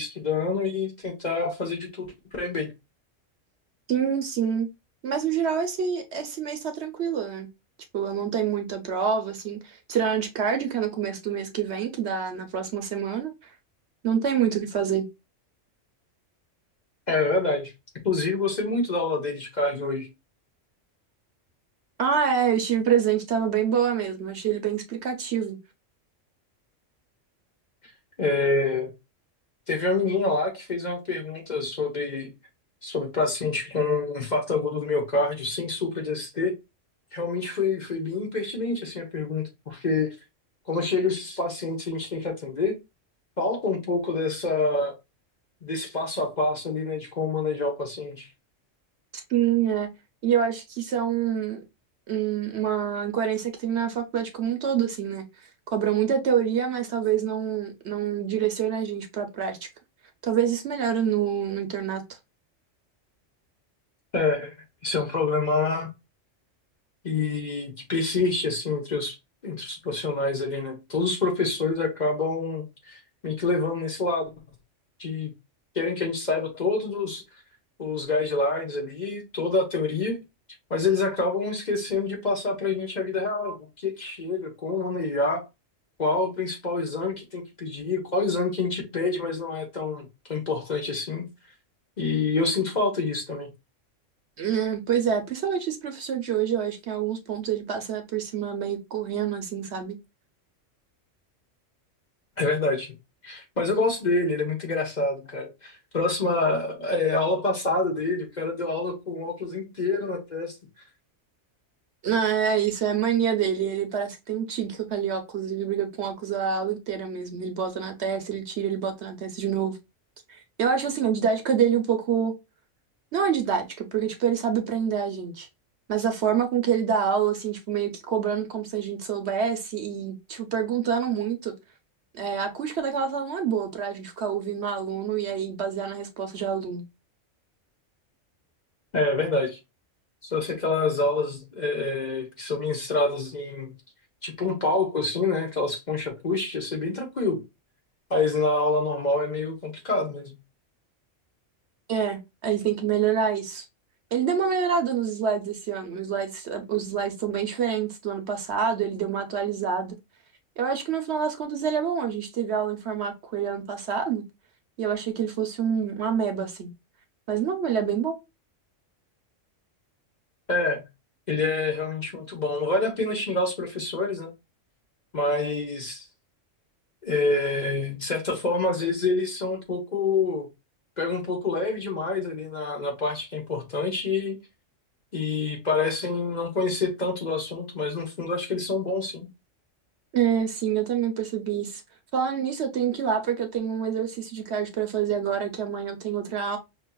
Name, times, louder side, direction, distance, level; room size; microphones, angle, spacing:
voice 1, 0.0-2.7 17.1-17.7 18.0-20.1 28.2-28.9 29.7-32.3 32.8-36.5 37.1-40.1 40.7-42.7 43.4-44.9 45.6-48.3 64.1-64.5 64.8-65.9 67.0-69.1 69.4-74.3 75.0-75.3 75.7-77.2 77.8-80.2 80.7-85.4 86.0-91.3 92.0-93.5 102.4-102.9 103.2-110.6 138.9-139.6 140.2-143.7 144.2-147.4 148.1-150.3 170.5-170.8 171.3-174.3 175.1-176.0 177.0-180.5 181.0-184.4 185.1-189.3, left 3 dB, 40° left, 1.0 m, -27 dB
voice 2, 3.9-4.7 5.0-7.5 7.9-13.3 14.0-15.1 22.0-25.6 49.1-49.9 50.2-51.6 52.1-55.2 55.7-59.6 60.2-62.0 94.4-100.0 112.0-119.8 120.3-122.3 123.1-125.5 125.9-131.5 132.1-136.8 151.9-153.6 154.1-160.0 160.6-164.2 164.8-166.7 167.3-168.2 190.1-191.8 192.1-196.6, right 8 dB, 65° right, 0.9 m, -26 dB
5.4 x 2.8 x 2.2 m
omnidirectional pair, 1.3 m